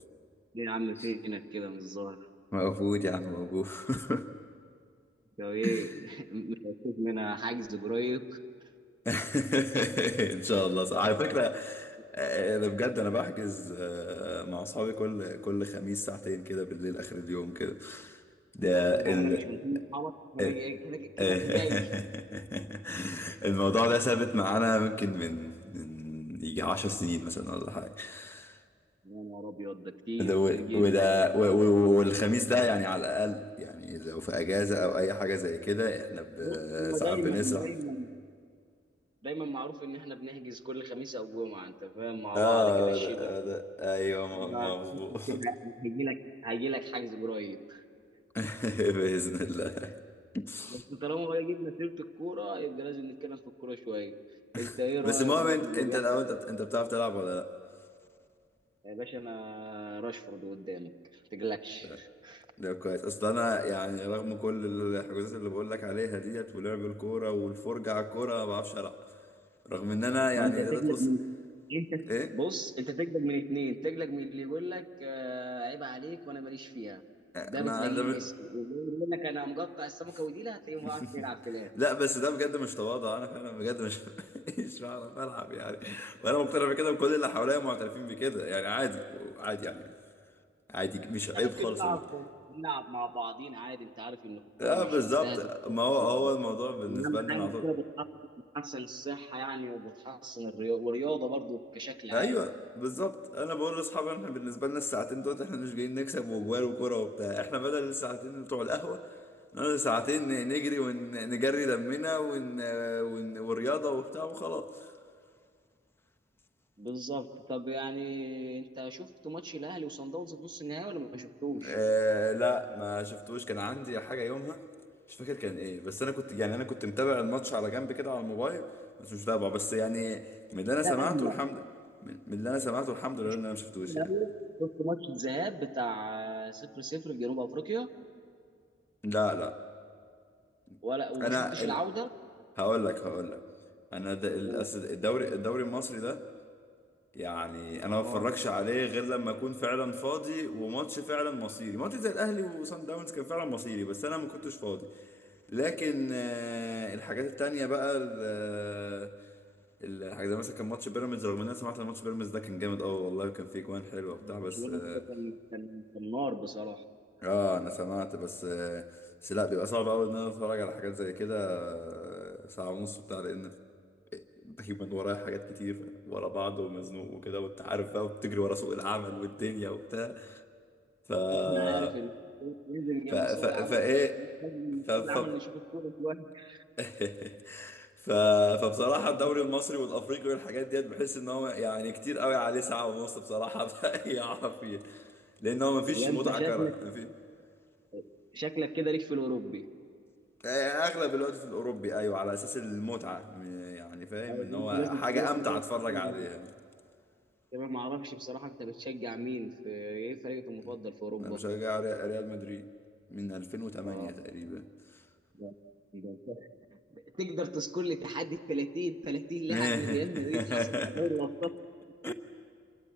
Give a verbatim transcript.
ايه يا عم فينك كده من الظاهر؟ موجود يا عم موجود. لو ايه مش هتشوف منها حاجز قريب؟ ان شاء الله. صح على فكره. آه، انا بجد انا بحجز آه، مع اصحابي كل كل خميس ساعتين كده بالليل اخر اليوم كده. ده طب واحنا مش ال... عارفين نتحرك كده كده كده جاي. الموضوع ده ثابت معانا يمكن من من يجي عشر سنين مثلا ولا حاجه. يا نهار ابيض، ده ده كتير كتير و- جدا. وده و- و- والخميس ده يعني على الاقل، يعني لو في اجازه او اي حاجه زي كده احنا ب- هو ساعات دايما بنسرح. دايما دايما معروف ان احنا بنحجز كل خميس او جمعه، انت فاهم، مع بعض كده اه الشله. ده, ده ايوه م- مظبوط. هيجي لك هيجي لك حجز قريب. باذن الله. بس طالما بقى جبنا سيره الكوره يبقى لازم نتكلم في الكوره شويه. انت ايه بس رايك المهم انت مثلا انت دلوقتي؟ الاول، انت انت بتعرف تلعب ولا لا؟ يا باشا انا راشفورد قدامك تقلقش. ده كويس. اصل انا يعني رغم كل الحجوزات اللي بقول لك عليها ديت ولعب الكوره والفرجه على الكوره ما بعرفش العب، رغم ان انا ما انت يعني ده تقلق تبص. من انت ايه؟ بص، انت تقلق من اتنين، تقلق من اللي يقول لك آه عيب عليك وانا ماليش فيها. ده ما ده بتلاقيه ب... يسأل واللي يقول لك انا مقطع السمكه ودي لا هتلاقيه ما بيعرفش يلعب في الاخر. لا بس ده بجد مش تواضع، انا فعلا بجد مش مش بعرف العب يعني. وانا مقتنع بكده وكل اللي حواليا معترفين بكده، يعني عادي. عادي يعني. عادي مش احنا عيب ممكن خالص ال- نلعب نلعب مع بعضين عادي، انت عارف ان الكوره اه مش بالظبط. مستاهله. ما هو هو الموضوع بالنسبه اهم لي انا حاجه كده اعتقد. بتحسن بتحسن الصحه يعني، وبتحسن الرياضه ورياضه برضو بشكل عام. ايوه بالظبط. انا بقول لاصحابي احنا بالنسبه لنا الساعتين دول احنا مش جايين نكسب وجوال وكوره وبتاع، احنا بدل الساعتين بتوع القهوه نقعد ساعتين ن- نجري ونجري دمنا ون... ون... ورياضه وبتاع وخلاص. بالظبط. طب يعني انت شفت ماتش الاهلي وصن داونز في نص النهائي ولا ما شفتوش؟ آه لا ما شفتوش، كان عندي حاجه يومها مش فاكر كان ايه، بس انا كنت يعني انا كنت متابع الماتش على جنب كده على الموبايل، بس مش متابعه. بس يعني من اللي انا لا سمعته لا. الحمد من من اللي انا سمعته الحمد لله ان انا ما شفتوش يعني. شفت ماتش الذهاب بتاع صفر صفر في جنوب افريقيا؟ لا لا. ولا وما انا شفتش ال... العوده؟ هقول لك هقول لك انا د- ال- أصل الدوري الدوري المصري ده يعني انا ما اه. بتفرجش عليه غير لما اكون فعلا فاضي وماتش فعلا مصيري. ماتش زي الاهلي وصن داونز كان فعلا مصيري بس انا ما كنتش فاضي. لكن آه، الحاجات التانية بقى ال- الحاجة زي مثلا كان ماتش بيراميدز، رغم ان انا سمعت ان ماتش بيراميدز ده كان جامد قوي والله، كان فيه جوان حلوه وبتاع ماتش بس بيراميدز ده اه. كان كان كان نار بصراحه. آه، انا سمعت بس آه بس لا بيبقى صعب قوي ان انا اتفرج على حاجات زي كده آه، ساعة ونص بتاع، لان تقريبا ورايا حاجات كتير ورا بعض ومزنوق وكده وانت عارف بقى وبتجري ورا سوق العمل والدنيا وبتاع. ف انا عارف ان ننزل ف جنب ف سوق العمل ده فايه نتكلم ف... سوق ف... العمل نشوف الكوره شويه. ف... فبصراحة الدوري المصري والأفريقي والحاجات ديت بحس إن هو يعني كتير قوي عليه ساعة ونص بصراحة بضيعها فيه، لأن هو مفيش يبقى انت متعة شكلك كرة مفيش. شكلك كده ليك في الاوروبي. أغلب الوقت في الأوروبي أيوة، على أساس المتعة يعني، فاهم إن انت هو لازم حاجة أمتع أتفرج عليها. تمام. ما اعرفش بصراحه انت بتشجع مين، في ايه فريقك المفضل في أنا اوروبا؟ بشجع ري- ريال مدريد من ألفين وثمانية اه. تقريبا. ده- ده أنت تقدر تذكر لي تحدي ثلاثين ثلاثين لاعب من ريال مدريد حصل على دوري الابطال؟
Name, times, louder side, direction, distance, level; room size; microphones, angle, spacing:
voice 1, 0.5-2.2 5.4-8.2 18.9-21.8 29.0-31.1 36.4-38.1 39.2-43.6 44.4-44.7 45.1-46.2 46.4-47.8 50.7-54.1 54.5-56.0 58.8-60.9 61.3-62.4 70.3-71.2 71.7-72.0 72.3-77.0 77.4-81.7 91.3-94.9 95.2-95.4 96.2-96.3 96.8-97.8 98.5-102.4 116.8-121.7 130.8-131.4 133.2-133.4 133.8-134.3 134.6-137.9 140.8-142.1 144.4-144.7 148.0-148.3 164.1-166.8 181.4-182.1 182.4-185.4 185.7-186.6 189.1-189.3 195.9-196.7 197.9-198.1 198.3-199.7 204.2-205.6 205.9-206.3 207.5-211.4 213.8-214.1 215.4-215.5 215.9-216.5 216.9-221.5, right 1 dB, 25° right, 1.0 m, -36 dB
voice 2, 2.5-4.3 5.6-6.0 9.0-18.2 18.5-19.4 20.4-20.6 21.2-28.6 30.2-37.6 42.3-45.4 48.3-49.9 50.3-50.8 54.5-54.7 55.0-57.5 61.9-62.0 62.6-69.0 69.7-70.8 72.1-72.3 77.3-78.2 80.8-81.1 81.7-89.9 90.7-92.0 94.6-97.6 102.1-109.1 109.5-114.9 121.6-124.6 125.1-128.7 129.0-131.6 132.0-134.0 139.0-139.6 141.2-141.8 142.6-143.4 143.9-146.2 147.1-154.9 155.5-159.1 159.8-165.0 167.2-168.9 169.2-173.5 174.1-180.4 181.1-182.0 183.1-184.2 184.9-185.3 186.8-195.1 195.4-197.1 200.4-206.5 211.2-212.7 213.1-214.6 219.5-221.0 222.0-222.1, left 2 dB, 15° left, 0.8 m, -32 dB
27.5 x 23.5 x 9.0 m
head